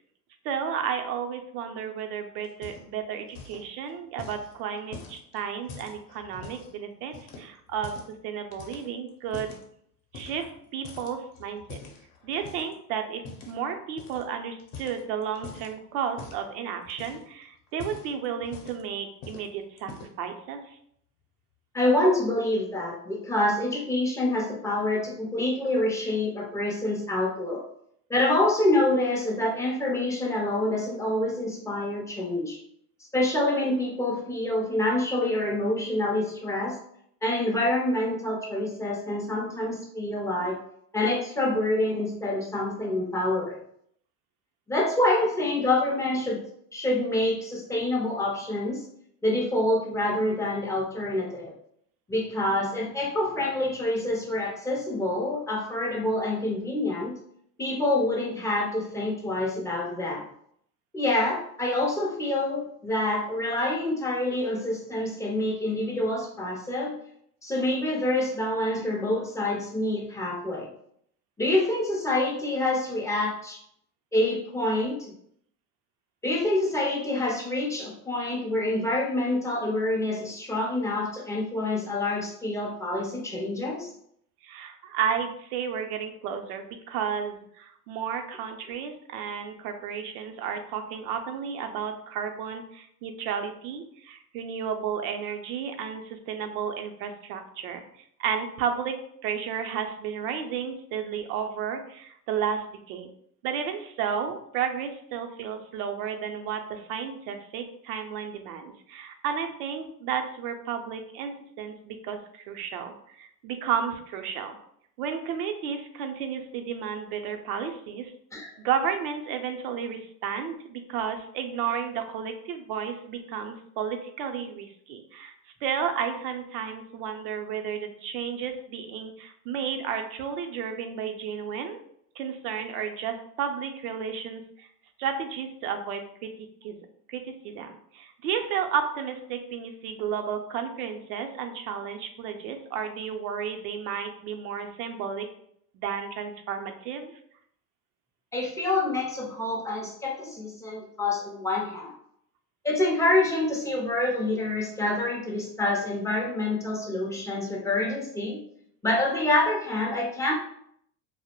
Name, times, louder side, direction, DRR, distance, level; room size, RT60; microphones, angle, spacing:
voice 1, 0.4-8.0 8.2-9.6 10.1-11.8 12.2-19.9 20.2-20.8 84.4-103.1 103.4-114.6 115.0-118.1 118.6-125.3 125.6-131.8 132.2-134.7 135.0-136.3 136.6-136.8 137.1-145.3 145.7-147.1, right 7 dB, 80° right, 5 dB, 0.5 m, -32 dB
Footsteps - Concrete, 2.4-3.0 3.3-3.7 4.2-6.7 7.1-8.2 8.5-9.7 10.1-10.6 10.8-12.7 13.2-13.6 14.0-14.3 14.6-15.7 16.2-16.5 16.9-17.3 17.7-18.9 19.2-19.5 19.8-20.3, left 4 dB, 70° left, 0.7 m, -44 dB
voice 2, 21.7-27.6 28.1-32.6 33.1-36.8 37.2-40.6 40.9-43.6 44.7-46.4 46.7-48.9 49.2-51.5 52.1-57.1 57.6-60.3 60.9-66.9 67.4-70.7 71.4-73.6 74.1-75.1 76.2-83.9 118.3-118.5 148.3-151.9 152.6-158.4 158.8-160.3, left 1 dB, 10° left, -1 dB, 0.3 m, -27 dB
2.2 x 2.0 x 2.8 m, 0.68 s
supercardioid pair, 100°, 44 cm